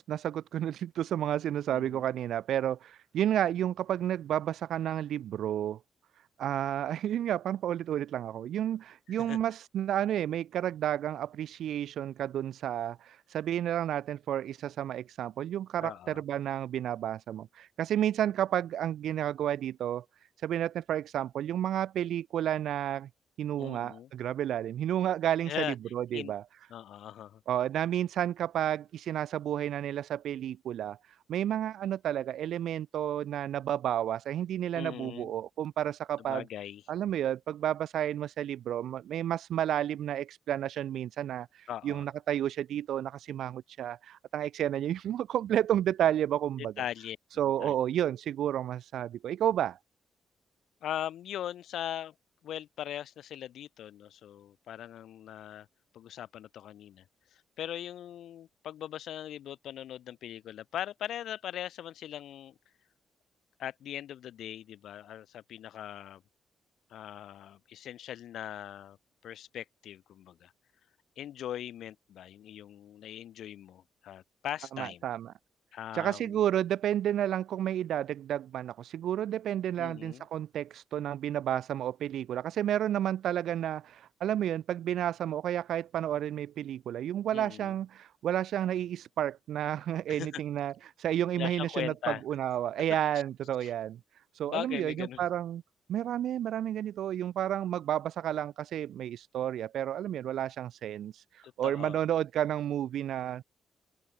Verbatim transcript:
nasagot ko na din 'to sa mga sinasabi ko kanina, pero yun nga, yung kapag nagbabasa ka ng libro, ah, yun nga parang paulit-ulit lang ako, yung yung mas na ano, eh, may karagdagang appreciation ka dun sa sabihin na lang natin for isa sa ma-example, yung karakter Oo. ba ng binabasa mo. Kasi minsan kapag ang ginagawa dito, sabihin natin for example, yung mga pelikula na hinunga, Mm. grabe lalim, hinunga galing sa Yeah, libro, 'di in ba? oo. Oo, na minsan kapag isinasabuhay na nila sa pelikula, may mga ano talaga, elemento na nababawas ay hindi nila Mm, nabubuo kumpara sa kapag, sabagay. alam mo yun, 'pag babasahin mo sa libro ma may mas malalim na eksplanasyon minsan na yung Oo. nakatayo siya dito, nakasimangot siya, at ang eksena niya yung mga kumpletong detalye ba kumbaga. Detalye, So, oo, detalye. yun siguro ang masasabi ko. Ikaw ba? Um, yun sa well, parehas na sila dito 'no, so parang ang napag-usapan na 'to kanina. Pero yung pagbabasa ng libro at panonood ng pelikula para pareho na parehas naman silang at the end of the day 'di ba, ah, sa pinaka, ah, essential na perspective kumbaga, enjoyment ba yung iyong na-e-enjoy mo at Tama, pastime. tama. Tsaka Um siguro depende na lang kung may idadagdag man ako, siguro depende na lang din sa Mm. konteksto ng binabasa mo o pelikula. Kasi meron naman talaga na, alam mo yun, 'pag binasa mo o kaya kahit panoorin mo yung pelikula, yung wala Mm. siyang wala siyang nai-spark na anything na sa iyong Wala siyang imahinasyon at kuwenta. pag-unawa. Ayan, totoo yan. So, alam mo Sabagay yun, may yung gano'n. parang marami, maraming ganito, yung parang magbabasa ka lang kasi may istorya, pero alam mo yun, wala siyang sense or Totoo. manonood ka ng movie na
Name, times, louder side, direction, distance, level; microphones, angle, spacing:
voice 1, 0.0-5.8 6.4-20.0 20.4-23.1 23.4-26.4 27.5-31.0 31.3-36.4 36.9-46.7 47.4-49.8 74.7-75.3 75.9-90.7 91.0-94.0 94.4-95.6 95.9-101.1 101.6-103.4, right 11 dB, 75° right, 2.1 m, -31 dB
voice 2, 1.7-2.0 9.2-9.4 15.8-16.2 23.6-24.1 25.4-25.7 26.1-26.3 26.7-27.4 34.7-35.3 36.2-36.8 41.7-42.1 46.8-47.2 47.6-47.7 50.8-52.1 52.4-55.7 55.9-57.0 57.6-62.5 63.6-66.2 66.9-69.0 69.2-70.5 71.2-75.0 75.7-76.4 79.8-80.2 87.3-87.8 90.1-90.3 91.3-92.2 93.6-93.7 94.5-95.2 101.4-102.0, left 11 dB, 75° left, 1.6 m, -40 dB
cardioid pair, 160°, 0 cm